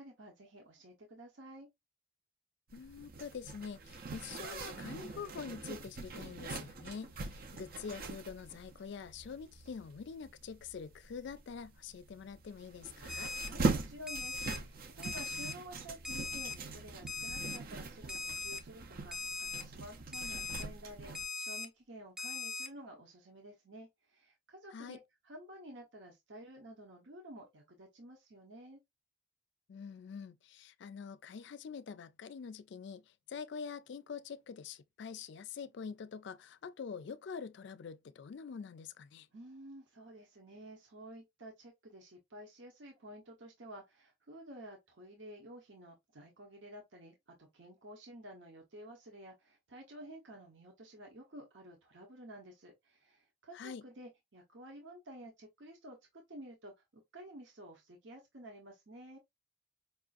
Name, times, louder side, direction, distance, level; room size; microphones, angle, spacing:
voice 1, 0.0-1.7 13.4-28.8 39.3-59.2, right 1 dB, 70° right, 0.9 m, -52 dB
voice 2, 2.7-13.3 24.7-25.0 29.7-39.3 53.5-53.8, left 6 dB, 65° left, 0.4 m, -45 dB
Zipper (clothing), 2.7-21.3, right 3 dB, 50° right, 0.5 m, -42 dB
Alarm, 13.1-13.5 14.1-14.6 15.0-15.5 16.0-16.6 17.1-17.6 18.1-18.6 19.1-19.6 20.1-20.6 21.1-21.7 22.2-22.7, left 2 dB, 5° right, 0.6 m, -40 dB
5.2 x 2.4 x 2.4 m
head